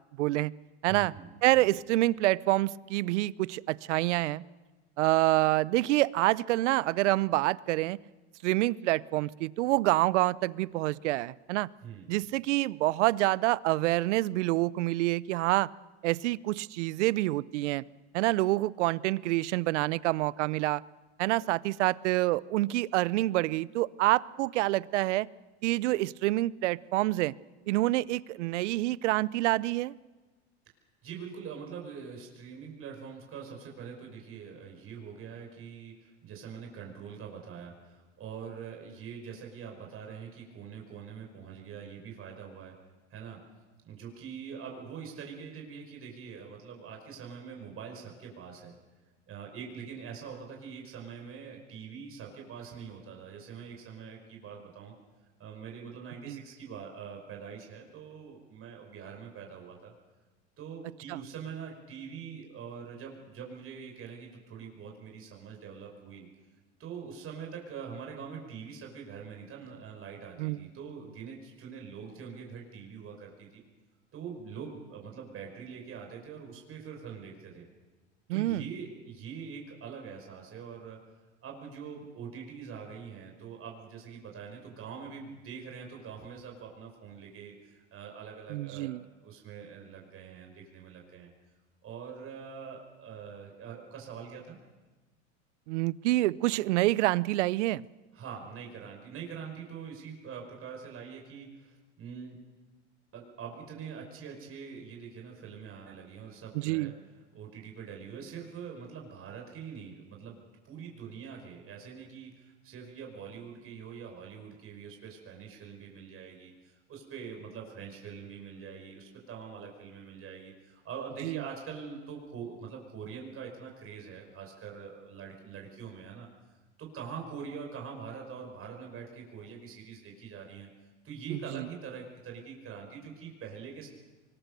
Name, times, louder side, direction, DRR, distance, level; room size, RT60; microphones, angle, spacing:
voice 1, 0.2-0.5 0.8-1.1 1.4-4.4 5.0-8.0 8.4-11.7 12.1-15.7 16.0-17.8 18.1-20.8 21.2-25.3 25.6-27.3 27.7-29.9 56.3-56.4 70.4-70.6 78.3-78.7 88.5-89.0 95.7-97.8 106.6-106.9 121.2-121.4, right 18 dB, 75° right, 22 dB, 0.7 m, -27 dB
voice 2, 0.9-1.3 1.5-1.7 11.8-12.1 31.0-42.7 43.1-43.4 43.8-48.7 49.3-54.9 55.4-59.9 60.6-66.3 66.8-73.6 74.1-77.7 78.3-81.0 81.4-89.0 89.2-91.3 91.8-94.6 98.1-102.4 103.1-106.9 107.3-130.7 131.0-133.9, right 6 dB, 40° right, 1 dB, 5.6 m, -44 dB
24.0 x 21.5 x 6.8 m, 1.2 s
hypercardioid pair, 100°, 35 cm